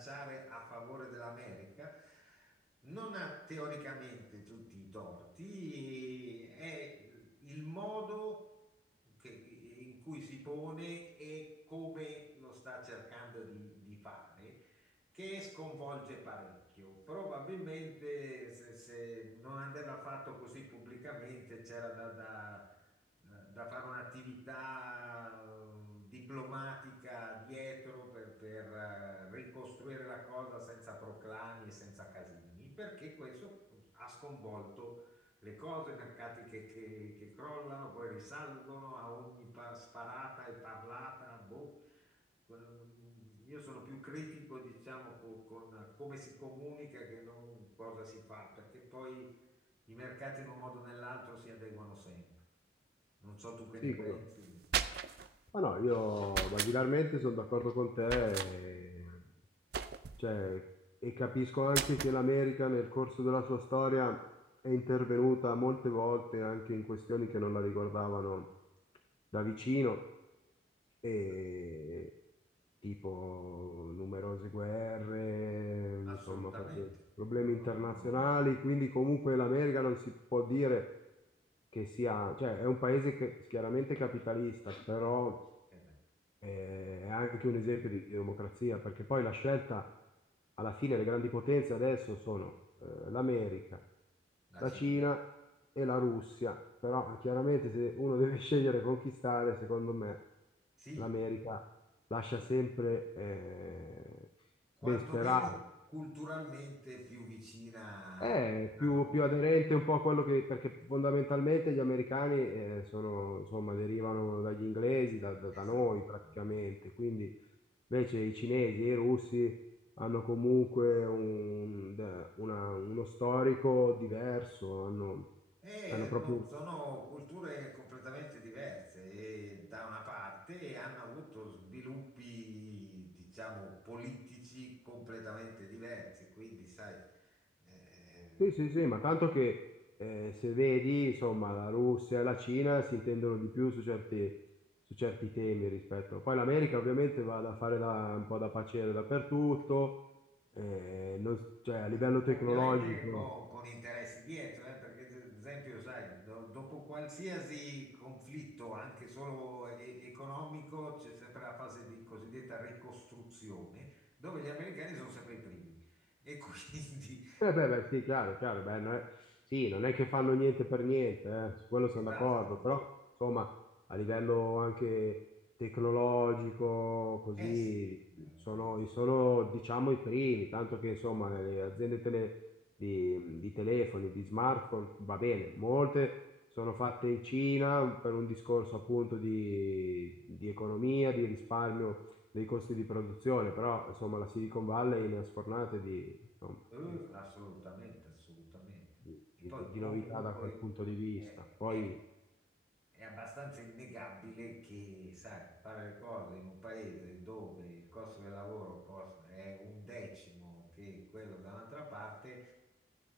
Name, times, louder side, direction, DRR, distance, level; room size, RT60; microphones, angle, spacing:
voice 1, 0.0-2.5 2.8-8.4 9.0-22.7 23.2-42.1 42.5-49.3 49.9-52.3 53.2-54.6 76.0-76.8 77.3-78.4 85.7-85.8 94.5-95.1 100.8-101.1 102.3-102.6 104.8-105.5 105.9-108.4 108.8-109.3 115.5-115.8 116.2-116.6 125.6-138.5 151.9-167.4 171.9-172.7 177.4-177.8 178.1-178.8 196.7-198.9 199.5-200.6 201.2-201.9 202.9-212.5, equal, 5° right, -6 dB, 3.8 m, -48 dB
voice 2, 53.8-54.2 55.5-59.2 60.2-60.6 61.0-64.2 64.6-68.5 69.3-70.0 71.0-72.1 72.8-76.5 76.8-76.9 77.2-80.9 81.7-85.4 86.4-89.9 90.6-92.5 92.8-93.8 94.6-95.2 95.8-100.2 101.0-101.6 102.1-104.2 104.8-105.6 108.2-117.3 117.9-119.5 120.0-125.3 125.9-126.4 138.4-139.6 140.0-144.3 145.0-150.0 150.6-153.2 167.4-172.9 173.2-173.5 173.9-175.2 175.6-182.3 182.8-186.1 186.5-192.0 192.3-196.6 199.1-201.3 201.6-201.9, left 2 dB, 25° left, 7 dB, 0.4 m, -34 dB
sound 1, 54.4-55.3 56.3-56.7 58.0-58.5 59.7-60.2 61.7-62.2, right 8 dB, 60° right, 0.4 m, -36 dB
14.5 x 10.0 x 2.7 m, 0.99 s
head